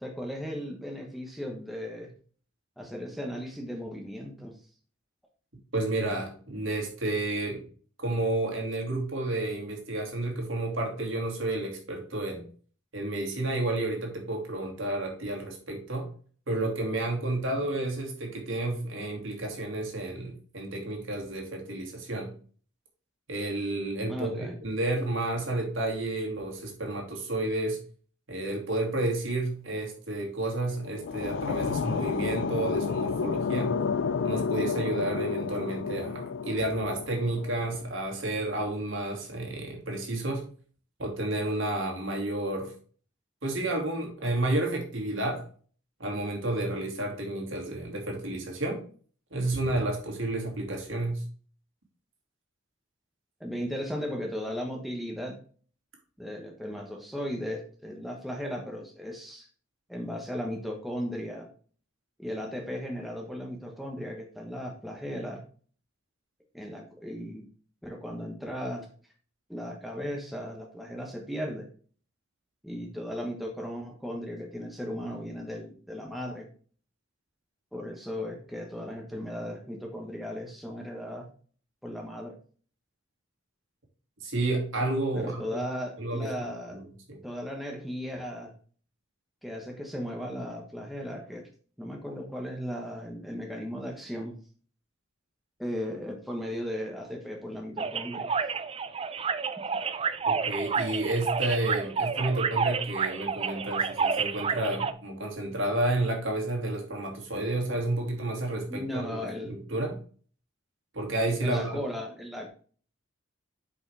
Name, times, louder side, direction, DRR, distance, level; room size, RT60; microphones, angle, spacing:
voice 1, 0.0-2.1 2.8-4.6 24.1-24.6 53.4-55.4 56.2-59.5 59.9-61.5 62.2-65.4 66.5-67.4 67.8-68.9 69.5-71.7 72.6-76.5 77.7-81.3 81.8-82.4 85.1-86.8 87.2-88.5 89.4-91.4 91.8-94.3 95.6-98.3 108.7-109.6 111.4-112.5, equal, ahead, 0 dB, 1.2 m, -36 dB
voice 2, 5.7-7.6 8.0-12.5 12.9-16.1 16.5-22.3 23.3-27.8 28.3-33.7 34.2-40.5 41.0-42.7 43.4-45.4 46.0-48.8 49.3-51.2 84.2-85.6 86.0-86.3 86.7-86.8 87.1-87.2 100.2-110.0 110.9-111.7, right 2 dB, 65° right, 1 dB, 2.5 m, -31 dB
sound 1, 30.6-37.8, left 5 dB, 60° left, 0.4 m, -31 dB
sound 2, 97.8-104.9, right 5 dB, 25° right, 0.4 m, -30 dB
8.1 x 5.1 x 3.5 m, 0.42 s
head